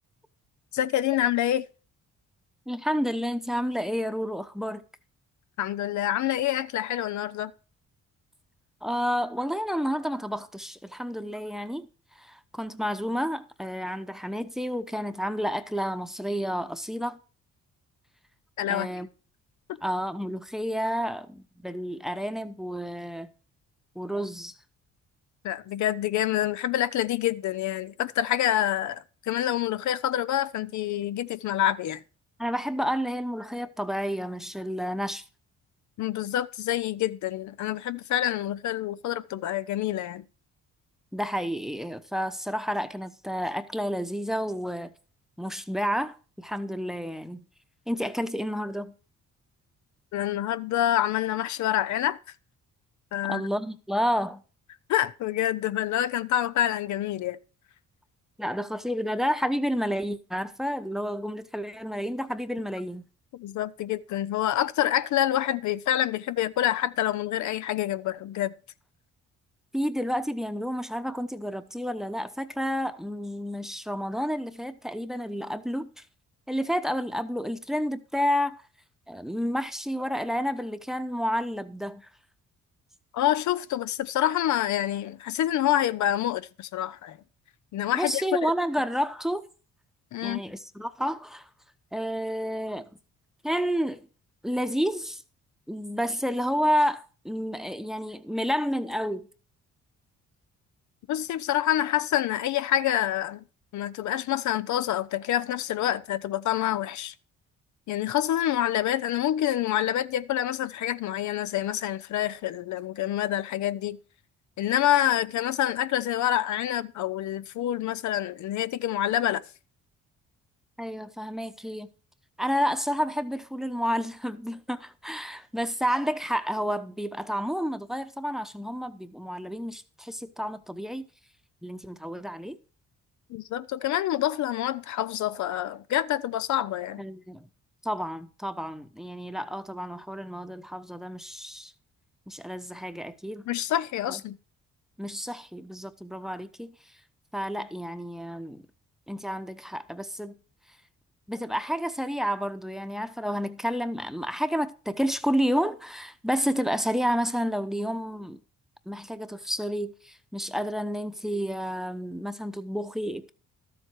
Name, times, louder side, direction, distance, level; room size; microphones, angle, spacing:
voice 1, 0.7-1.6 5.6-7.5 18.6-18.9 25.4-32.0 36.0-40.2 50.1-52.2 53.1-53.4 54.9-57.4 63.3-68.5 83.1-87.2 87.7-88.2 90.1-90.4 101.1-103.4 103.7-107.1 107.9-114.0 114.6-119.4 133.3-137.0 143.5-144.4, left 12 dB, 70° left, 0.6 m, -27 dB
voice 2, 2.7-4.8 8.8-11.9 12.2-17.2 18.7-19.1 19.8-23.3 23.9-24.5 32.4-35.2 41.1-44.9 45.4-47.5 47.9-48.9 53.3-54.4 58.4-63.1 69.7-76.0 76.5-78.5 79.1-82.1 87.9-89.5 90.2-91.5 91.9-92.9 93.4-94.1 94.4-95.2 95.7-99.3 120.8-121.9 122.4-131.1 131.6-132.6 137.0-137.5 137.8-141.7 142.3-143.5 144.1-144.2 145.0-146.7 147.3-148.6 149.1-150.4 151.3-158.4 158.9-163.3, equal, ahead, 0.9 m, -30 dB
12.5 x 7.8 x 4.6 m
cardioid pair, 90°, 30 cm